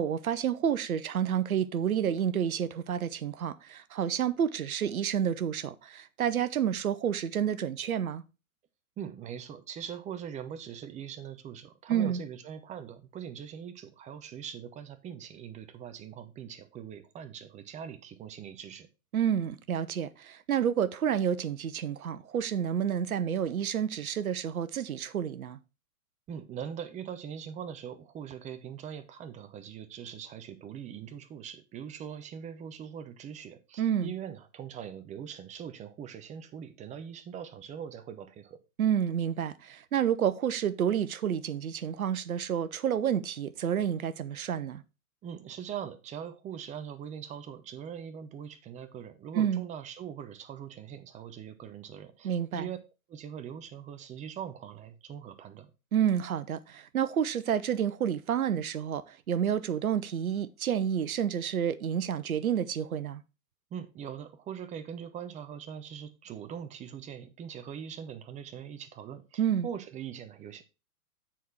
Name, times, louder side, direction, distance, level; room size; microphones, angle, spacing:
voice 1, 0.0-8.2 11.9-12.2 19.1-25.6 33.8-34.1 38.8-44.8 49.3-49.6 52.2-52.7 55.9-63.2 69.4-69.7, right 9 dB, 75° right, 0.8 m, -29 dB
voice 2, 9.0-18.9 26.3-38.6 45.2-52.8 53.1-55.7 63.7-70.6, right 8 dB, 15° right, 0.7 m, -42 dB
9.2 x 4.3 x 4.5 m
figure-of-eight pair, 110°, 44 cm